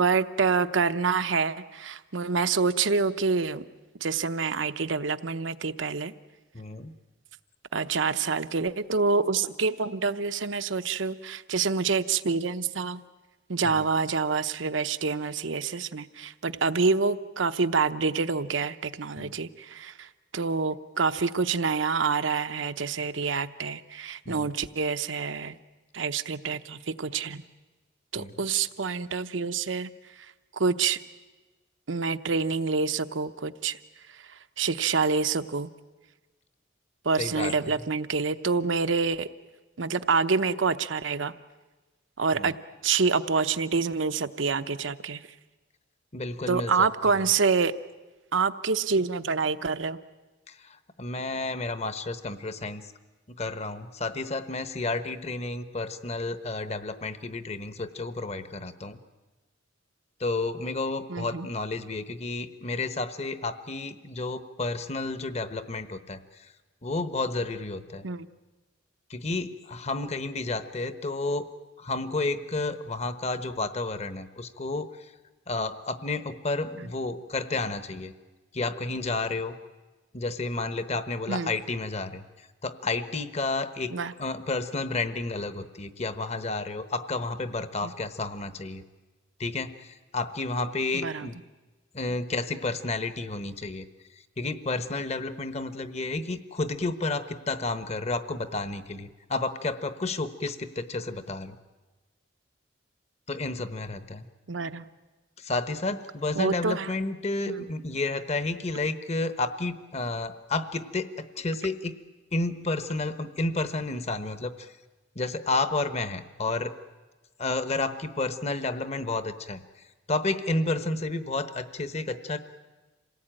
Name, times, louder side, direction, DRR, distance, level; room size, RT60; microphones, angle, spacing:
voice 1, 0.0-3.6 4.0-6.1 7.7-13.0 13.5-20.1 20.3-25.6 25.9-27.4 28.1-29.9 30.5-31.0 31.9-33.8 34.6-35.7 37.0-39.3 39.8-41.3 42.2-42.5 42.8-45.2 46.5-47.7 48.3-50.0 61.1-61.5 68.0-68.3 76.8-76.9 81.3-81.5 83.9-84.1 87.8-87.9 90.9-91.3 104.5-104.9 106.4-106.9 107.5-107.6, right 4 dB, 80° right, 11 dB, 0.8 m, -27 dB
voice 2, 6.5-6.9 13.6-13.8 19.2-19.3 24.2-24.5 28.2-28.4 37.2-37.8 42.3-42.5 46.1-47.3 50.5-52.9 53.4-59.0 60.2-66.5 66.8-68.0 69.1-71.5 71.8-75.0 75.5-78.1 78.5-79.5 80.1-82.2 82.6-83.9 84.2-88.8 89.4-91.4 91.9-93.9 94.4-101.6 103.3-104.3 105.4-112.0 112.3-114.7 115.1-116.7 117.4-119.6 120.1-122.4, left 3 dB, 35° left, 11 dB, 1.0 m, -31 dB
27.5 x 18.0 x 9.0 m, 1.2 s
head